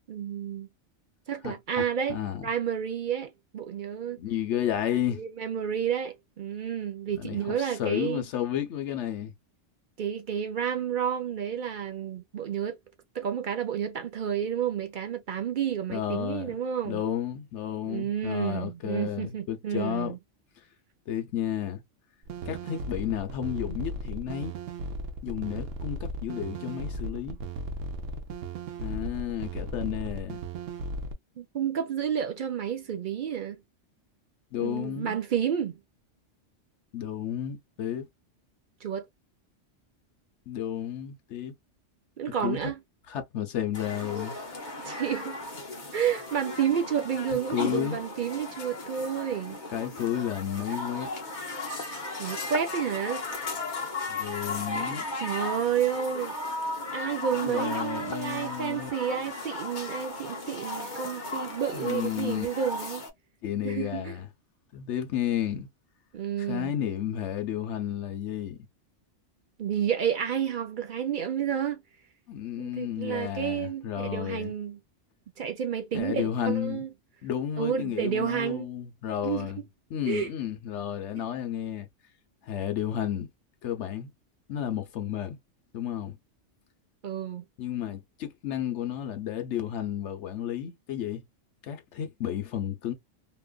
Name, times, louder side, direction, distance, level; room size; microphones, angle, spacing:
voice 1, 0.1-0.7 1.3-4.2 5.1-8.2 10.0-12.8 13.1-17.0 17.9-20.2 31.4-33.6 34.6-35.8 38.8-39.0 42.2-42.8 44.8-45.4 45.9-49.6 52.2-53.2 54.7-56.3 56.9-63.0 63.6-64.2 66.1-66.7 69.6-71.8 72.6-74.8 75.4-76.9 77.6-78.7 79.2-79.5 80.1-80.3 81.2-81.3 87.0-87.4, right 8 dB, 55° right, 0.6 m, -30 dB
voice 2, 1.4-2.4 4.1-5.2 7.1-9.3 15.9-16.6 16.8-20.2 21.1-21.8 22.5-24.6 25.2-27.4 28.8-30.4 34.5-35.2 36.9-38.1 40.5-41.5 42.4-42.7 43.1-44.4 47.5-48.0 49.7-51.1 54.1-55.0 57.5-58.9 61.7-62.5 63.4-64.3 64.7-65.7 66.5-68.6 72.3-74.5 75.9-76.8 77.2-79.6 79.9-81.9 82.4-83.3 83.6-84.1 84.5-85.4 85.7-86.2 87.6-91.2 91.6-92.9, left 10 dB, 70° left, 1.1 m, -32 dB
sound 1, 22.2-31.1, right 2 dB, 85° right, 1.0 m, -36 dB
sound 2, 43.7-63.1, left 2 dB, 45° left, 0.9 m, -36 dB
2.9 x 2.4 x 2.2 m
omnidirectional pair, 1.3 m